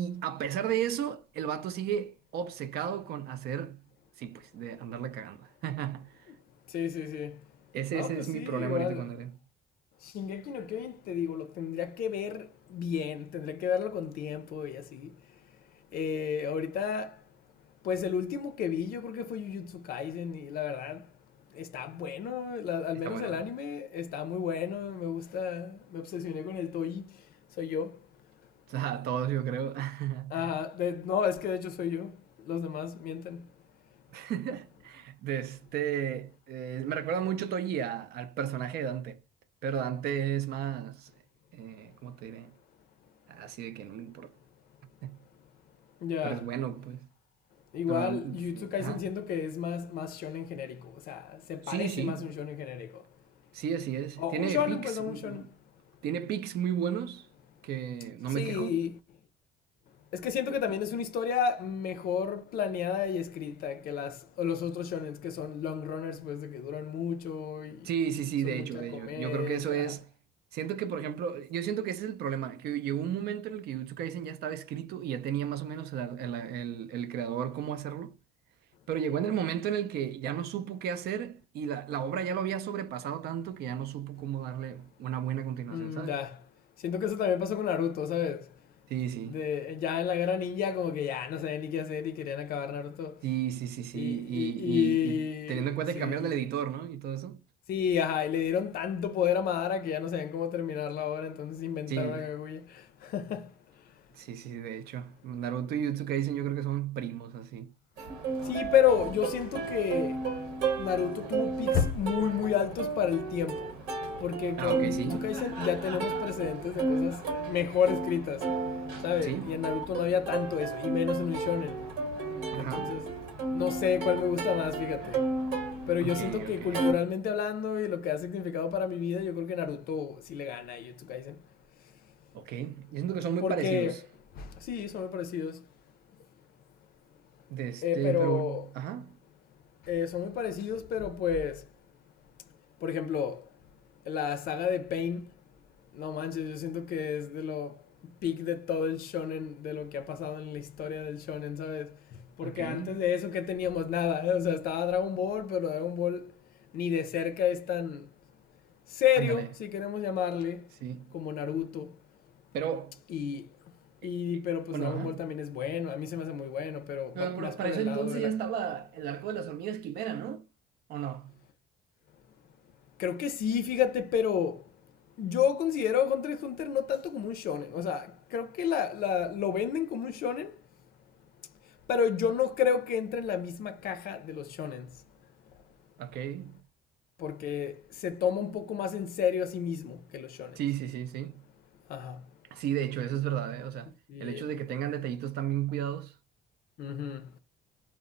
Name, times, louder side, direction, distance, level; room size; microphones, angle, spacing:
voice 1, 0.0-3.8 4.2-6.1 7.7-9.3 23.0-23.4 28.7-30.5 33.1-33.2 34.1-39.2 39.6-41.1 41.5-42.5 43.3-44.3 45.0-45.2 46.2-47.1 47.9-49.0 51.6-52.3 53.5-55.5 56.0-57.3 57.6-58.8 60.5-60.6 67.8-70.1 70.5-78.2 78.9-86.2 88.9-89.4 93.2-95.2 95.5-97.4 101.9-102.3 104.1-107.7 114.6-115.3 119.2-119.6 122.5-123.0 126.0-127.0 132.3-134.0 137.5-139.2 152.4-153.1 159.2-159.5 160.8-161.1 162.5-163.0 164.7-165.3 167.1-170.4 170.9-171.4 186.0-186.6 190.5-191.4 192.5-193.9 194.2-196.1, right 9 dB, 70° right, 0.4 m, -33 dB
voice 2, 6.7-7.3 7.9-9.0 10.1-15.1 15.9-17.1 17.8-21.0 21.6-27.0 27.6-27.9 30.3-32.1 32.5-33.4 46.0-46.5 47.7-50.8 51.1-52.9 54.2-55.5 58.3-59.0 60.1-67.9 68.4-69.9 85.7-86.4 86.8-88.4 89.3-93.1 93.9-96.3 97.7-102.6 103.0-103.5 108.5-110.2 110.8-113.7 114.2-118.4 119.0-121.8 122.6-123.1 123.5-125.2 125.9-131.3 133.4-134.0 134.4-135.6 137.8-138.7 139.9-141.6 142.8-143.4 144.1-145.2 145.9-147.8 148.2-151.9 152.4-156.3 156.7-158.1 159.0-160.6 161.1-161.9 163.1-163.5 164.0-168.3 173.0-174.6 175.2-180.5 181.9-184.9 187.2-187.7 188.0-190.6 191.9-192.2 194.1-194.4 196.8-197.3, left 8 dB, 65° left, 0.5 m, -31 dB
Plucked string instrument, 108.0-126.9, right 3 dB, 85° right, 1.1 m, -33 dB
2.1 x 2.0 x 3.6 m
cardioid pair, 110°, 17 cm